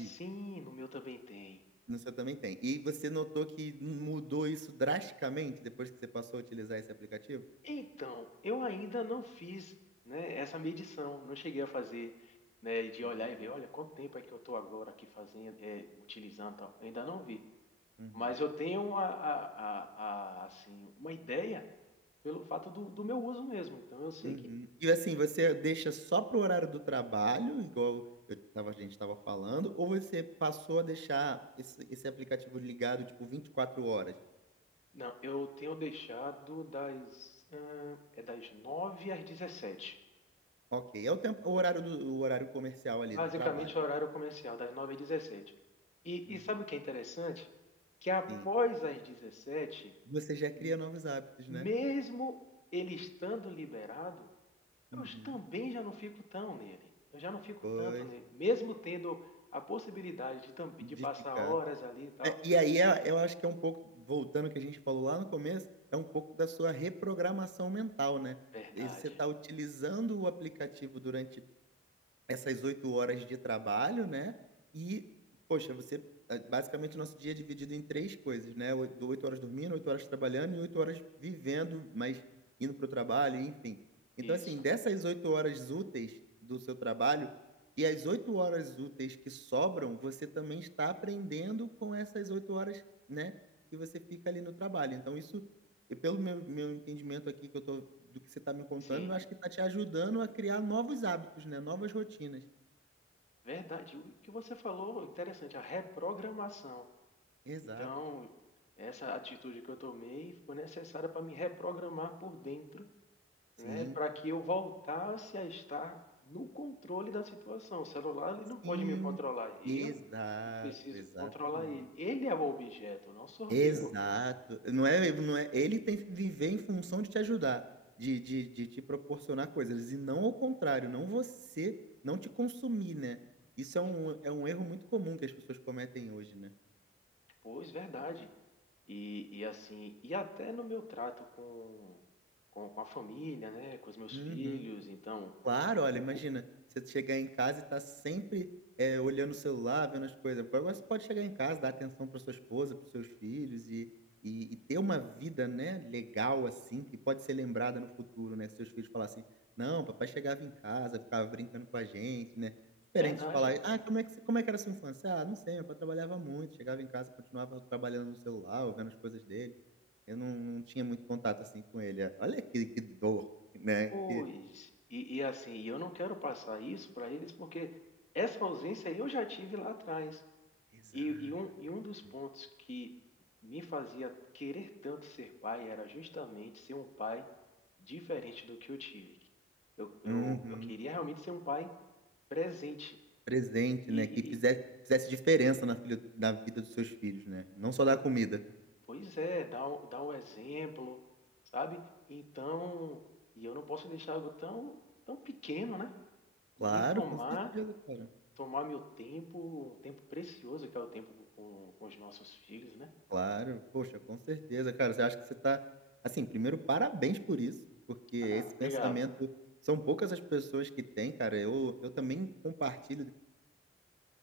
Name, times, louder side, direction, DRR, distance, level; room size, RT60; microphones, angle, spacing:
voice 1, 0.0-1.6 7.6-9.7 10.1-12.3 12.6-17.4 18.1-21.6 22.2-24.4 34.9-40.0 43.1-45.4 46.0-47.5 48.0-49.9 50.6-50.7 51.5-52.4 52.7-54.3 54.9-62.3 68.5-69.2 84.2-84.5 98.8-99.1 103.4-106.9 107.8-108.3 108.8-112.9 113.6-116.0 116.3-120.0 120.6-123.9 137.4-138.3 138.9-142.0 142.6-145.3 163.0-163.5 173.9-177.7 178.1-180.2 180.9-182.9 183.4-187.2 187.8-189.2 189.8-191.7 192.3-193.0 193.9-194.4 197.8-198.0 198.9-201.0 201.5-201.8 202.1-203.0 203.4-204.8 205.1-205.9 206.6-207.5 208.4-212.9 218.3-219.0, left 2 dB, 40° left, 6 dB, 1.7 m, -40 dB
voice 2, 1.9-5.9 6.1-6.8 7.1-7.4 18.0-18.2 24.2-28.0 28.3-34.1 40.7-43.7 48.3-48.4 50.1-51.7 54.9-55.4 57.6-58.1 60.8-61.1 61.4-61.5 62.2-65.6 65.9-68.4 68.7-71.3 72.3-74.3 74.7-75.0 75.5-76.0 76.3-82.2 82.6-83.8 84.2-86.1 86.4-87.3 87.8-92.8 93.1-93.3 93.7-95.4 95.9-97.8 98.5-102.4 107.5-107.9 113.6-114.0 118.6-119.2 119.6-121.7 123.5-127.6 128.0-131.3 131.6-131.7 132.0-133.2 133.6-136.5 144.1-144.7 145.4-146.4 146.8-148.5 148.8-153.9 154.2-157.9 158.2-159.1 159.6-162.5 162.9-169.5 170.1-173.2 173.5-174.2 190.1-190.7 193.3-194.6 194.9-198.4 206.6-207.2 207.5-208.1 213.1-215.2 215.4-215.6 216.0-217.5 217.9-219.3 219.6-220.7 221.0-223.1, right 3 dB, 85° right, 10 dB, 1.1 m, -35 dB
22.5 x 21.5 x 7.0 m, 1.0 s
head